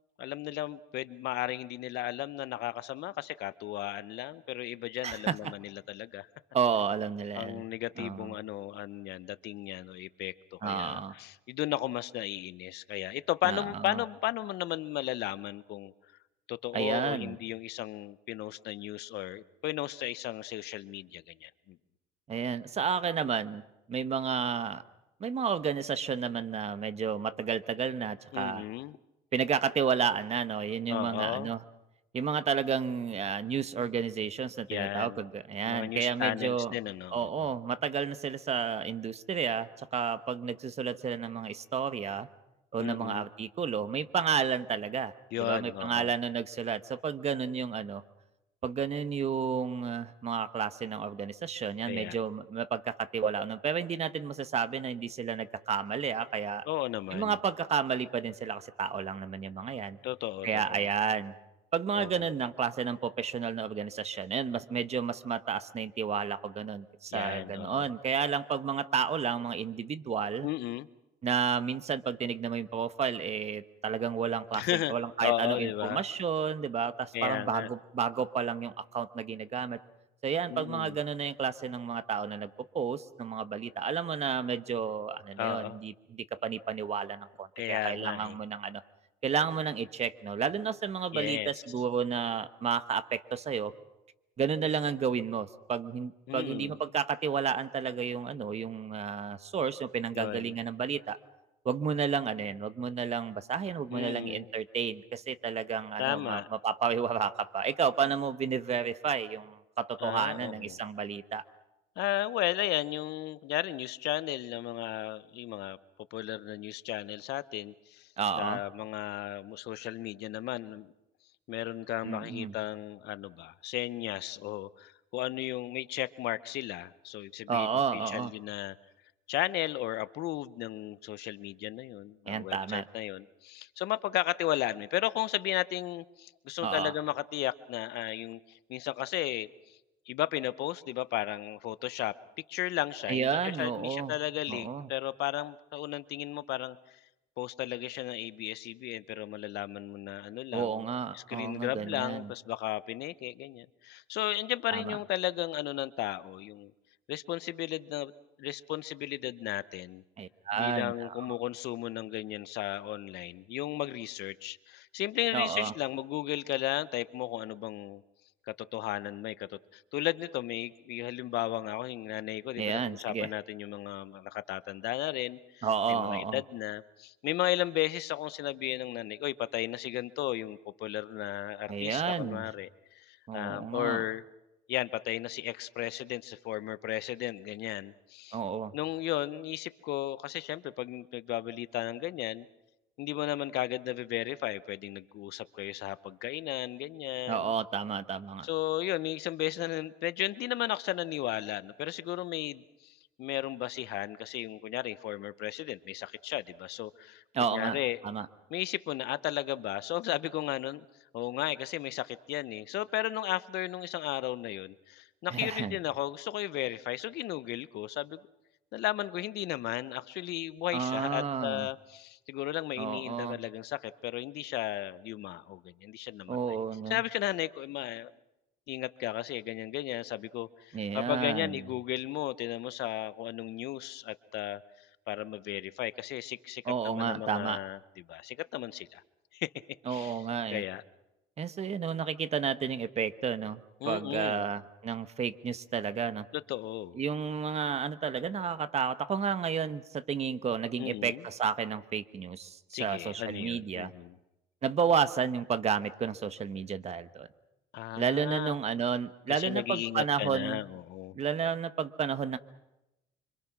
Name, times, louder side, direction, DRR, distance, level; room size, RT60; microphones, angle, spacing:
voice 1, 0.2-6.3 7.4-15.9 16.5-21.8 28.3-29.0 30.9-31.5 34.7-35.2 35.6-37.3 42.8-43.3 45.3-46.1 51.9-52.2 56.7-57.3 60.0-60.9 61.9-62.1 67.1-67.9 70.4-70.9 74.5-74.9 75.2-76.0 77.1-77.7 80.5-81.0 85.4-85.8 87.6-88.3 91.1-91.5 96.3-96.8 100.1-100.5 103.9-104.5 106.0-106.5 110.0-110.8 112.0-115.8 116.1-118.1 118.4-120.9 121.5-127.7 127.9-128.8 129.3-139.5 140.1-142.1 142.5-147.0 147.4-150.8 151.1-156.7 157.1-158.1 158.4-160.0 160.5-168.0 168.5-182.7 182.9-184.2 184.7-188.4 188.7-192.5 193.0-197.5 198.4-208.0 208.5-210.8 211.1-218.2 218.7-226.4 226.9-228.1 228.7-237.8 238.1-239.0 239.3-239.5 239.9-240.2 240.5-240.8 243.8-244.5 246.3-247.0 250.8-251.2 252.7-254.2 257.7-258.5 259.3-261.2, left 16 dB, 75° left, 17 dB, 0.8 m, -35 dB
voice 2, 5.0-5.4 6.5-7.6 8.0-8.3 10.6-11.1 13.4-14.0 16.7-17.4 22.3-23.6 23.9-24.8 25.2-28.6 29.3-31.6 32.1-36.7 37.1-42.3 42.7-45.1 45.4-48.0 48.6-56.6 57.1-60.0 60.4-61.3 61.7-70.5 71.2-79.8 80.2-88.8 89.2-93.7 94.4-101.2 101.6-111.4 118.2-118.6 122.0-122.5 127.5-128.3 132.3-132.8 136.6-136.9 143.1-144.1 144.5-144.9 150.5-152.3 154.7-155.0 160.2-161.1 165.3-165.7 172.6-173.3 175.6-176.4 181.7-182.4 183.3-184.0 188.3-188.7 197.3-198.5 207.3-208.3 215.3-215.8 220.7-221.7 222.8-223.4 226.3-227.0 230.7-231.6 236.6-237.6 239.9-240.6 241.4-246.3 246.9-253.9 254.6-257.3 258.0-260.6 261.1-262.4, right 7 dB, 40° right, 14 dB, 1.1 m, -31 dB
25.5 x 25.5 x 6.0 m, 0.93 s
cardioid pair, 110°, 17 cm